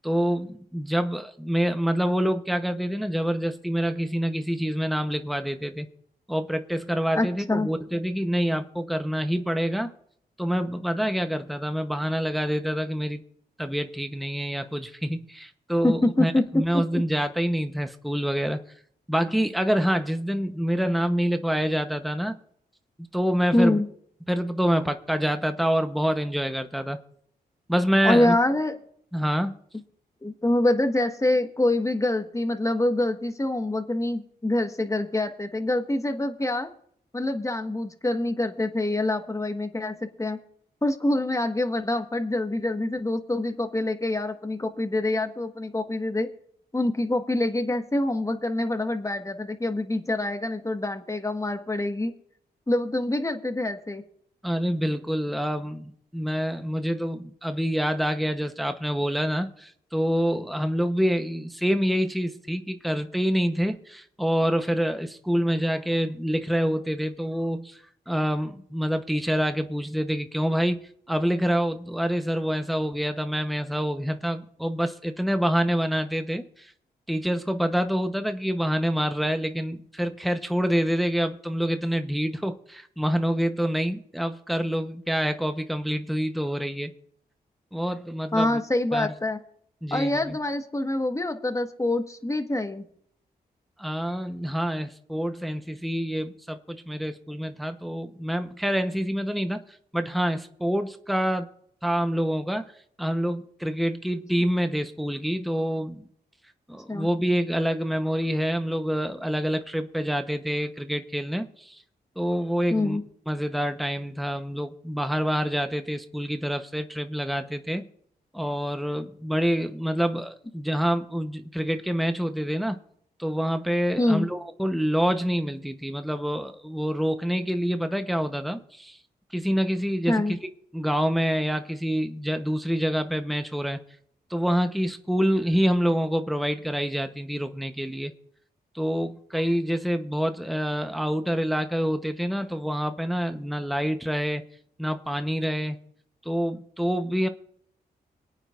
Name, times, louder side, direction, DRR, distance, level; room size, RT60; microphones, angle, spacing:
voice 1, 0.0-5.9 6.3-9.9 10.4-13.2 13.6-18.6 19.1-22.4 23.1-23.8 24.3-27.0 27.7-28.4 29.1-29.5 54.4-70.8 71.1-76.7 77.1-86.9 87.7-88.6 88.9-89.1 89.8-90.4 93.8-99.6 99.9-101.5 101.8-102.7 103.0-106.1 106.7-111.8 112.2-113.0 113.3-117.8 118.3-122.8 123.2-129.0 129.3-130.4 130.7-133.8 134.3-138.1 138.7-144.4 144.8-145.8 146.2-147.3, equal, ahead, 8 dB, 0.9 m, -26 dB
voice 2, 7.1-7.7 15.8-17.0 23.5-23.9 28.0-28.8 30.2-36.7 37.1-40.4 40.8-46.3 46.7-52.1 52.7-54.0 88.3-89.4 89.9-92.8 106.9-107.1 112.7-113.0 124.0-124.3 130.1-130.4, left 1 dB, 20° left, 7 dB, 1.4 m, -25 dB
25.5 x 8.9 x 2.5 m, 0.65 s
cardioid pair, 60°, 17 cm